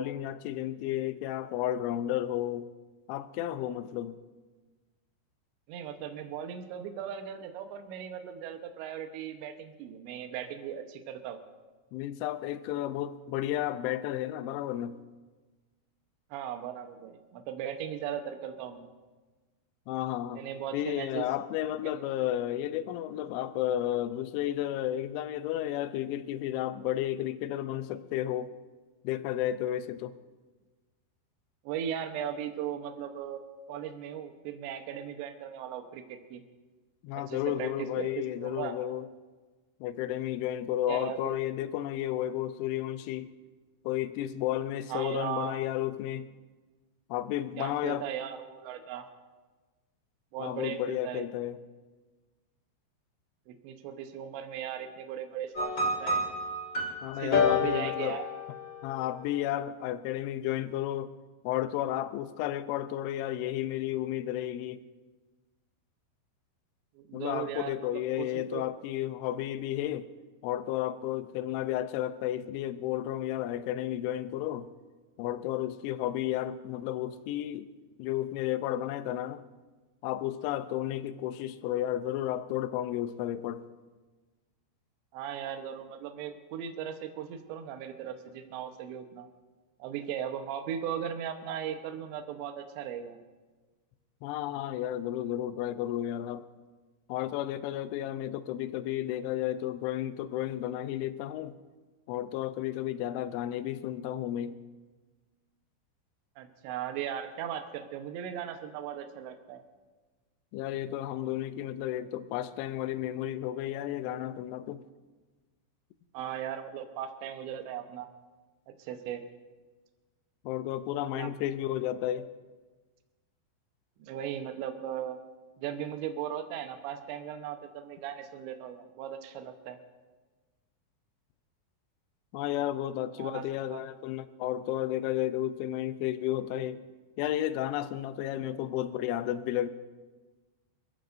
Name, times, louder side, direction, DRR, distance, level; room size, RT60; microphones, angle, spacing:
voice 1, 0.0-2.7 3.1-4.2 11.9-15.0 19.9-20.4 20.7-28.5 29.0-30.2 37.0-39.1 39.8-43.3 43.9-46.3 47.1-48.0 50.4-51.6 57.0-58.2 58.8-61.1 61.4-64.8 67.1-70.1 70.4-74.7 75.2-77.7 78.0-79.4 80.0-83.7 94.2-96.4 97.1-101.6 102.1-104.6 110.5-114.8 120.4-122.3 132.3-136.8 137.2-139.7, left 12 dB, 80° left, 12 dB, 2.9 m, -32 dB
voice 2, 5.7-11.4 16.3-18.9 20.3-21.3 21.8-21.9 31.6-33.4 33.7-36.4 37.1-38.1 38.4-38.7 40.9-41.3 44.9-45.6 47.6-49.1 50.3-51.3 53.5-56.2 57.2-58.2 67.0-68.6 85.1-89.3 89.8-93.2 106.4-109.6 116.1-118.1 118.7-119.2 121.1-121.4 124.0-125.2 125.6-129.8 133.2-133.4 133.7-133.8, right 9 dB, 75° right, 6 dB, 3.1 m, -38 dB
sound 1, 55.5-58.9, left 3 dB, 40° left, 1.9 m, -29 dB
27.0 x 14.5 x 2.6 m, 1.3 s
omnidirectional pair, 5.6 m